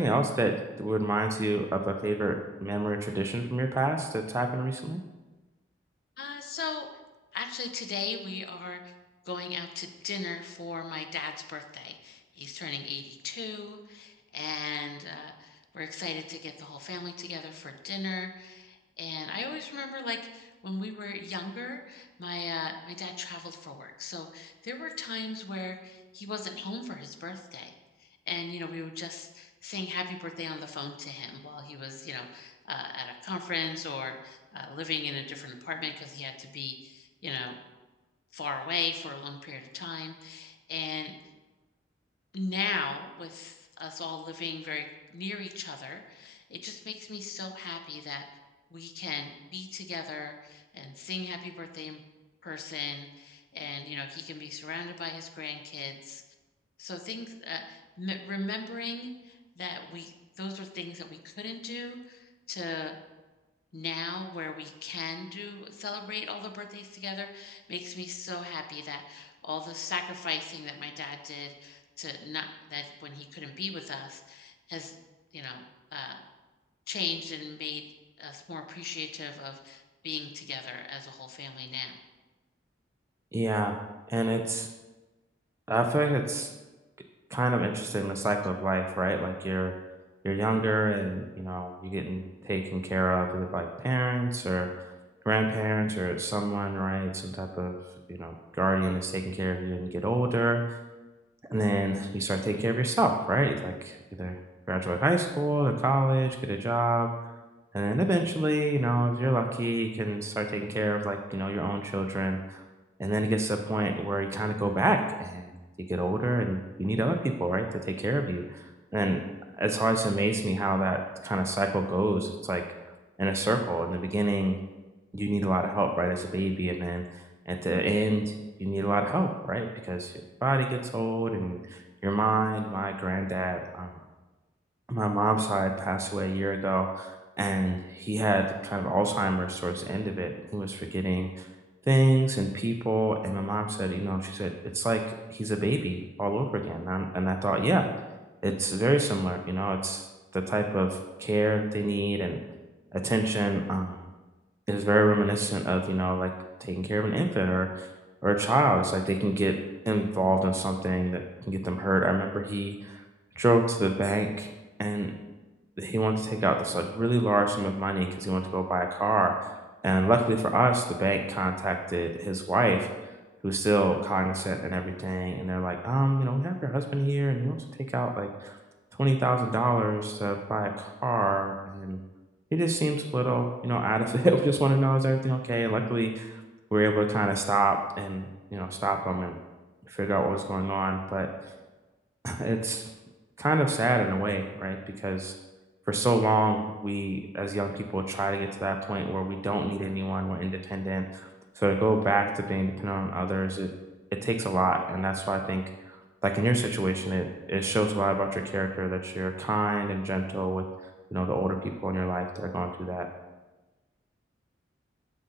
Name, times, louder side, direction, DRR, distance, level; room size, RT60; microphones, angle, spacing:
voice 1, 0.0-5.0 83.3-83.8 84.1-84.7 85.7-86.5 87.3-89.7 90.2-94.7 95.3-97.8 98.1-100.8 101.5-104.4 104.7-107.1 107.7-112.6 113.0-115.6 115.9-119.2 119.6-122.6 123.2-124.6 125.1-130.1 130.4-134.0 134.9-141.5 141.9-147.9 148.4-150.1 150.3-152.4 152.9-154.1 154.7-156.3 156.6-157.9 158.2-159.6 159.9-163.0 163.4-164.5 164.8-165.1 165.8-169.5 169.8-172.9 173.4-178.6 179.0-182.0 182.5-186.4 186.7-189.4 189.9-191.3 192.2-192.9 193.4-195.3 195.9-201.3 201.6-203.7 204.2-210.6 211.1-213.1, right 1 dB, 15° right, 5 dB, 0.4 m, -27 dB
voice 2, 6.2-6.9 7.3-8.9 9.3-27.7 28.0-37.6 38.3-41.2 42.3-48.2 48.7-52.0 52.4-56.2 56.8-63.0 63.7-75.0 75.3-75.6 75.9-76.2 76.9-77.8 78.2-82.0, left 5 dB, 55° left, 6 dB, 0.5 m, -37 dB
7.6 x 4.1 x 3.8 m, 1.2 s
head